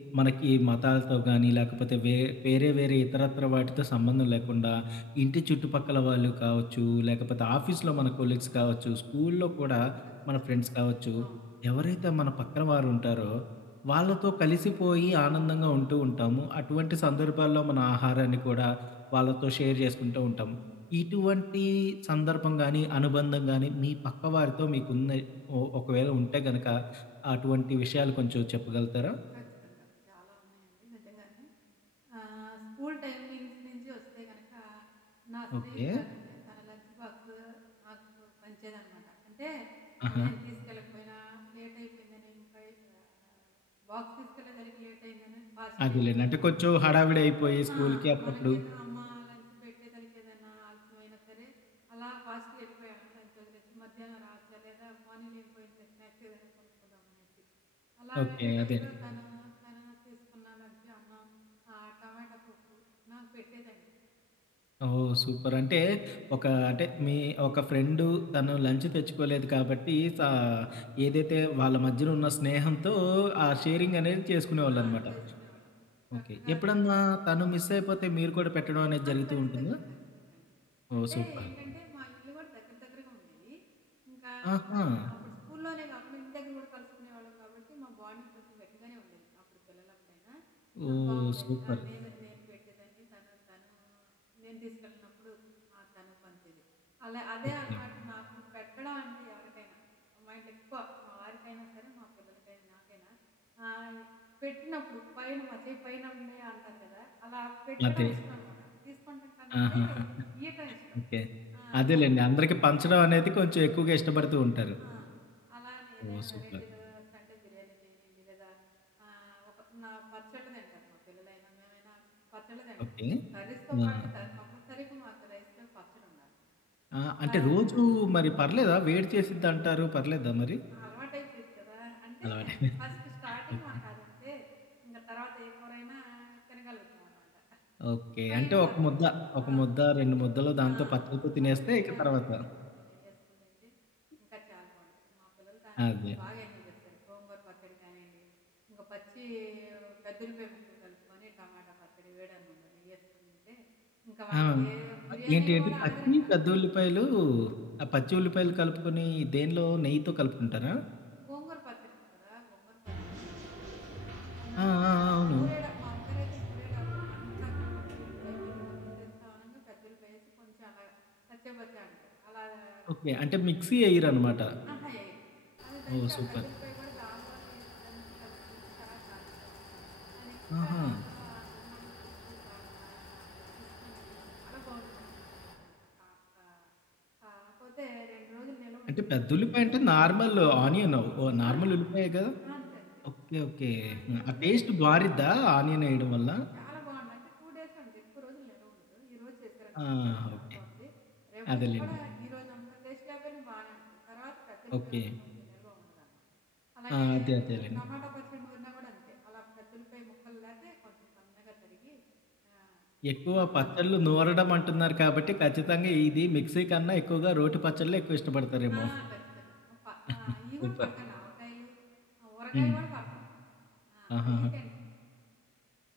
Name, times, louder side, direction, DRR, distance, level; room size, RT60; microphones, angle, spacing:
voice 1, 0.1-9.9 10.3-11.3 11.6-13.4 13.8-18.8 19.1-20.6 20.9-29.2 35.5-36.0 40.0-40.3 45.8-48.6 58.2-58.8 64.8-75.0 76.1-79.8 80.9-81.2 84.4-85.1 90.8-91.9 107.8-108.1 109.5-109.9 111.1-111.3 111.7-114.8 116.0-116.6 123.0-123.2 123.7-124.0 126.9-130.6 132.2-132.7 137.8-142.4 145.8-146.2 154.3-154.7 155.3-157.5 157.8-160.8 164.6-165.5 173.0-174.6 175.9-176.4 180.5-181.0 188.9-192.3 193.0-196.5 199.8-200.4 201.5-201.9 204.7-205.1 206.9-207.8 213.0-218.9 220.6-220.9 222.5-222.8 224.1-224.5, left 4 dB, 45° left, 11 dB, 0.4 m, -28 dB
voice 2, 10.0-10.5 11.2-11.4 29.3-31.5 32.1-34.8 35.3-39.7 40.1-46.4 47.7-51.5 51.9-57.3 58.0-61.3 61.7-63.8 74.7-75.7 76.1-76.8 79.0-80.5 80.9-83.6 84.1-90.4 90.9-95.4 95.7-96.6 97.0-99.8 100.1-103.1 103.6-104.1 104.4-110.8 111.5-112.0 114.8-115.1 115.5-118.6 119.0-122.0 122.3-122.9 123.3-126.5 127.2-127.6 130.7-134.5 134.8-137.6 138.3-139.0 139.4-139.7 140.6-142.2 142.5-143.7 144.2-148.3 148.7-153.6 154.0-156.2 161.2-164.0 164.4-170.9 171.3-172.9 174.6-175.2 175.6-179.5 180.2-185.7 186.0-186.7 187.2-189.8 191.4-191.8 192.4-193.0 193.8-194.7 196.5-200.9 201.3-206.2 206.8-212.0 212.4-212.8 213.3-213.7 218.7-221.8 222.2-223.2 223.9-224.8, right 1 dB, 15° right, 0 dB, 0.6 m, -48 dB
sound 1, 162.9-169.1, equal, 35° right, 1.2 m, -41 dB
sound 2, 175.6-185.5, left 2 dB, 25° left, 1.2 m, -50 dB
25.5 x 9.7 x 2.3 m, 2.1 s
head